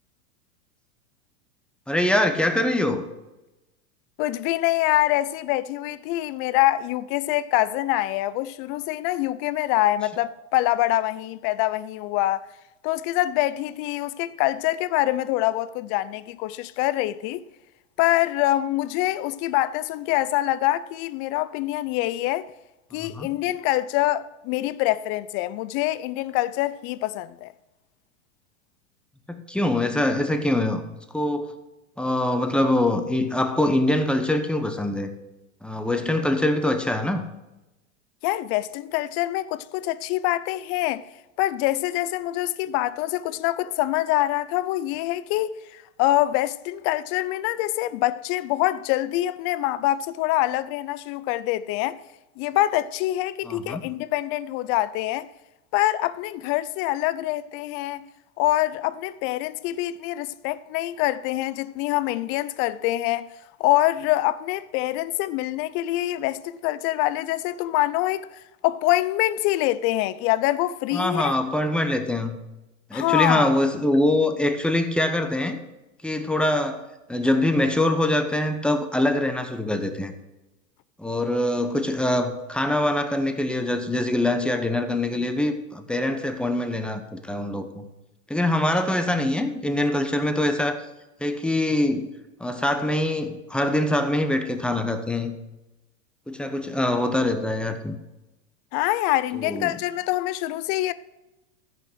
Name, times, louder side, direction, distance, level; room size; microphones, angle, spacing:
voice 1, 1.9-3.1 22.9-23.3 29.3-30.8 31.1-31.6 32.0-35.1 35.6-37.2 53.4-53.8 70.9-72.4 72.9-75.6 76.0-80.1 81.0-87.8 88.3-90.9 91.2-92.1 92.4-95.4 96.3-98.0 99.3-99.8, left 1 dB, 5° left, 0.9 m, -24 dB
voice 2, 4.2-12.4 12.8-17.4 18.0-22.5 22.9-27.5 38.2-41.1 41.4-52.0 52.4-55.3 55.7-58.0 58.4-63.3 63.6-71.3 72.9-73.6 98.7-100.9, left 15 dB, 35° left, 0.4 m, -25 dB
14.0 x 5.5 x 6.2 m
hypercardioid pair, 115°, 40 cm